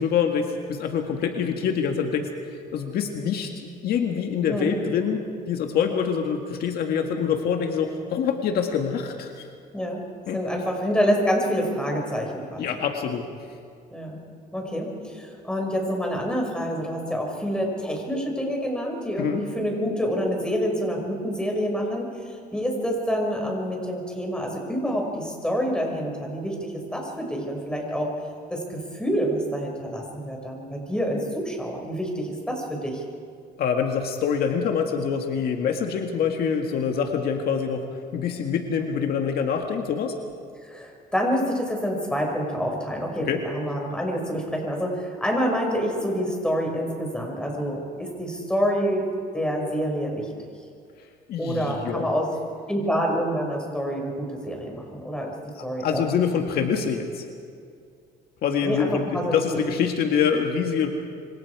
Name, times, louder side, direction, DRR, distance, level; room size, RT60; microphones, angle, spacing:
voice 1, 0.0-2.3 2.7-9.5 10.3-10.4 12.6-13.3 19.2-19.5 33.6-37.9 38.1-40.2 43.2-43.4 51.3-52.2 55.6-57.2 58.4-59.0 59.3-60.9, left 7 dB, 65° left, 3 dB, 1.9 m, -25 dB
voice 2, 10.3-12.6 13.9-14.2 14.5-28.1 28.5-33.0 40.7-49.0 49.3-50.3 51.4-52.3 52.7-55.3 55.6-56.0 58.6-59.6, equal, 5° left, 0 dB, 6.1 m, -27 dB
27.0 x 25.0 x 4.9 m, 2.2 s
cardioid pair, 110°, 17 cm